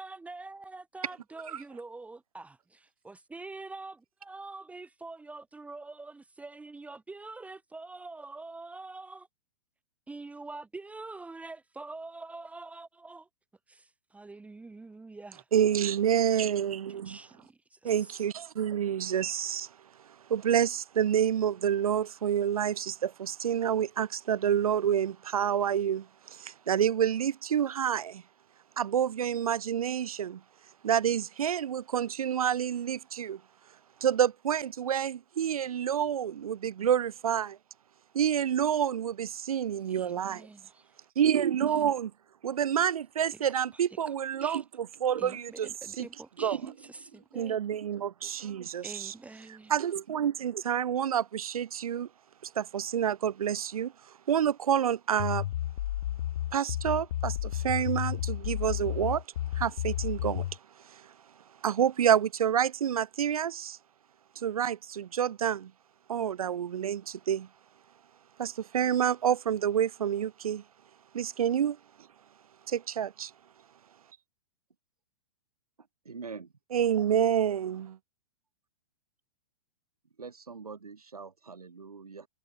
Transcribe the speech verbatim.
adore you, Lord. Ah, for sitting up now before your throne, saying you're beautiful. You are beautiful. Hallelujah. Thank you, Amen. Thank Jesus. you, Jesus. We bless the name of the Lord for your life, Sister Faustina. We ask that the Lord will empower you, that He will lift you high above your imagination, that His hand will continually lift you to the point where He alone will be glorified. He alone will be seen in your Amen. life. He alone will be manifested, and people will long to follow you to In the name seek of God Jesus. in the Amen. name of Jesus. Amen. At this point in time, I want to appreciate you, Sister Faustina. God bless you. I want to call on our pastor, Pastor Ferryman, to give us a word. Have faith in God. I hope you are with your writing materials to write, to jot down all that we've learned today. Pastor Ferryman, all from the way from U K. Please, can you take charge? Amen. Amen. Let somebody shout hallelujah.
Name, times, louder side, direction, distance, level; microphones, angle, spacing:
voice 1, 0.0-9.3 10.1-13.3 13.7-15.4 17.0-18.2 39.9-40.9 43.3-43.8 44.4-44.6 45.2-47.6 48.8-49.7, right 3 dB, 5° right, 1.2 m, -45 dB
voice 2, 15.5-17.2 17.8-19.7 20.3-28.2 28.8-30.4 30.8-33.4 34.0-37.6 38.1-40.5 41.2-42.1 42.4-45.7 46.0-46.1 46.4-46.7 47.3-49.1 49.7-52.1 52.5-53.9 54.3-55.4 56.5-59.2 59.5-60.5 60.9-61.0 61.6-63.8 64.3-65.7 66.1-67.5 68.4-70.6 71.1-71.8 72.7-73.3 76.7-78.0, right 9 dB, 75° right, 1.2 m, -28 dB
sound 1, 55.2-60.6, left 13 dB, 60° left, 2.0 m, -32 dB
voice 3, 75.8-76.5 80.2-82.3, right 5 dB, 90° right, 7.1 m, -44 dB
hypercardioid pair, 120°, 19 cm